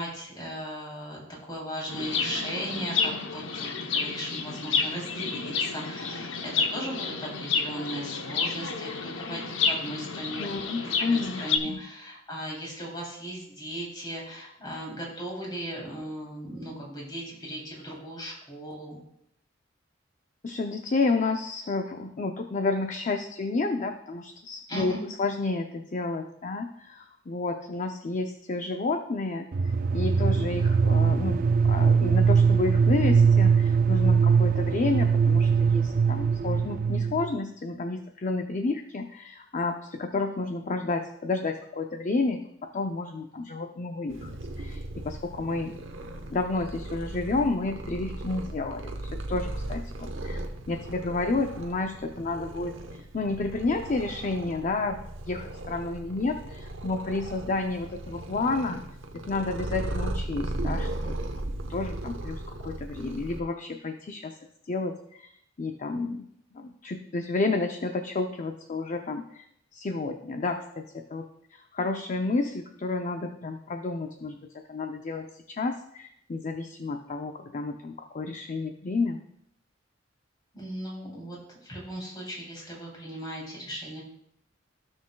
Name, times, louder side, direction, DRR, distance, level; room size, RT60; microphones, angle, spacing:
voice 1, 0.0-10.4 10.7-19.0 24.7-25.0 80.5-84.0, equal, 25° left, -3 dB, 3.0 m, -37 dB
Chirp tweet, 1.9-11.6, left 5 dB, 80° left, 0.8 m, -30 dB
voice 2, 10.4-11.8 20.4-29.5 29.9-31.4 31.7-44.3 44.6-45.7 46.3-50.4 50.7-55.0 55.3-58.8 59.1-61.2 61.7-64.3 64.7-66.3 66.5-69.5 69.7-71.3 71.5-79.2, left 3 dB, 40° left, 5 dB, 0.5 m, -31 dB
sound 1, 29.5-37.3, right 5 dB, 45° right, 0.3 m, -22 dB
Purr, 44.1-63.4, right 1 dB, 85° right, 1.0 m, -37 dB
16.5 x 6.3 x 2.3 m, 0.74 s
head